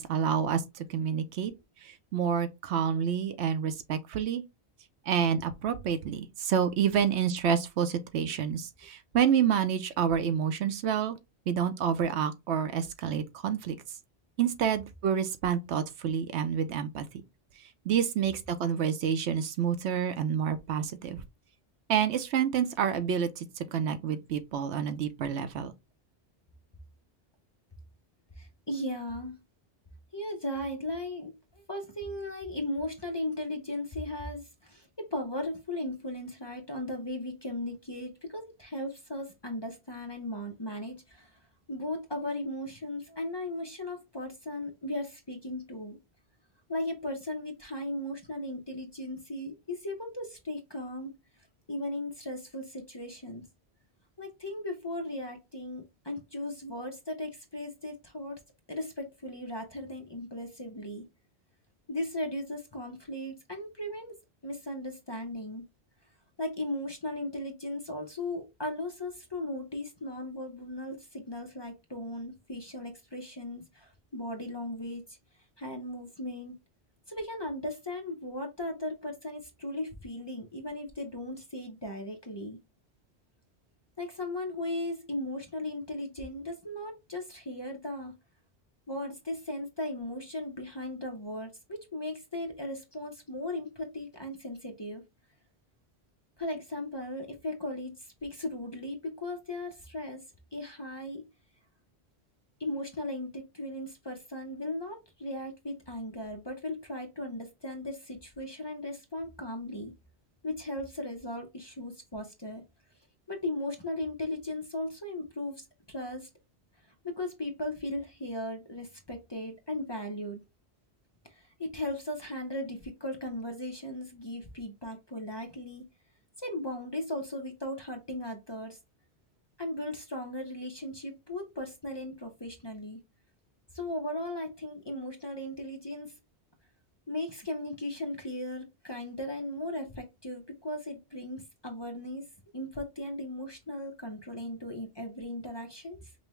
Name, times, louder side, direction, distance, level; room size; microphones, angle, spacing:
voice 1, 0.0-1.5 1.8-4.4 5.1-11.2 11.5-13.8 14.4-17.1 17.9-21.2 21.9-25.7, right 8 dB, 80° right, 0.9 m, -28 dB
voice 2, 28.4-29.4 30.1-41.4 41.7-46.0 46.7-51.1 51.7-53.4 54.2-58.4 58.7-61.0 61.9-64.2 64.4-65.6 66.4-75.2 75.6-76.6 77.1-82.6 84.0-88.1 88.9-95.0 96.4-100.2 100.5-101.2 102.6-109.9 110.4-112.6 113.3-116.3 117.0-120.4 121.3-125.9 126.4-128.8 129.6-133.0 133.7-136.1 137.1-142.2 142.5-146.0, left 1 dB, 30° left, 0.6 m, -37 dB
5.4 x 2.1 x 3.1 m
omnidirectional pair, 1.1 m